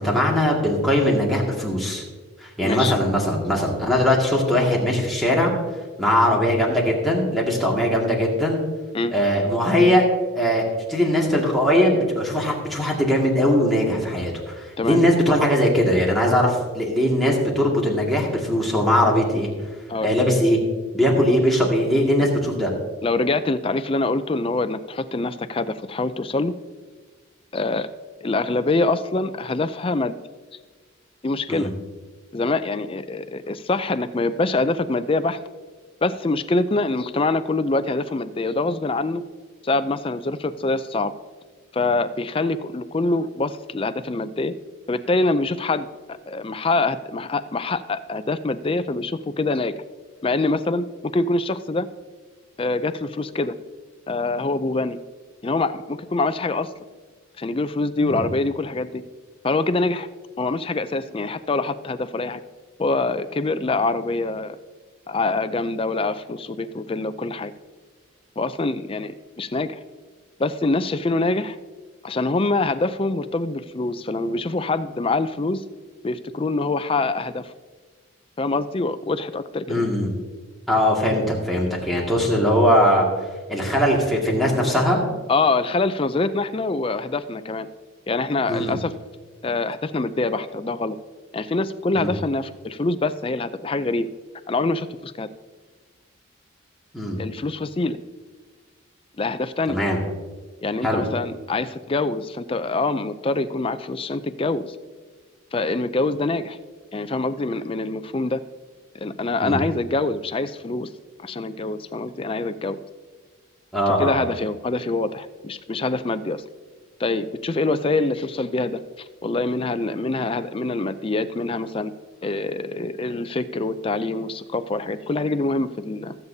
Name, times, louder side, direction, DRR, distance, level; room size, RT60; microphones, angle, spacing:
voice 1, 0.0-2.0 2.4-5.5 6.0-8.6 9.1-10.0 10.4-19.5 20.0-20.6 20.9-22.7 31.5-31.7 58.0-58.2 79.7-80.1 80.7-83.1 83.5-85.0 88.5-88.8 91.9-92.1 96.9-97.2 99.7-100.0 100.8-101.0 109.4-109.6 113.7-114.2, equal, ahead, -4 dB, 2.0 m, -20 dB
voice 2, 2.6-2.9 8.9-9.1 14.8-15.0 19.9-20.2 22.2-22.3 23.0-26.5 27.5-27.9 28.2-30.1 31.2-31.7 32.3-35.4 36.0-39.2 39.6-41.1 41.7-44.5 44.9-45.9 46.3-49.7 50.2-50.8 51.1-51.9 52.6-53.5 54.1-55.0 55.4-56.7 57.4-59.0 59.4-60.1 60.4-62.4 62.8-64.6 65.1-67.5 68.4-69.8 70.4-71.6 72.0-75.6 76.0-77.5 78.4-79.8 85.3-87.7 88.1-88.9 89.4-91.0 91.3-94.1 94.5-95.3 97.2-98.0 99.2-99.8 100.6-104.8 105.5-106.6 106.9-108.4 109.0-110.9 111.2-112.8 114.0-116.4 117.0-121.9 122.2-126.2, left 3 dB, 25° left, 11 dB, 0.4 m, -25 dB
20.0 x 8.1 x 2.8 m, 1.4 s
head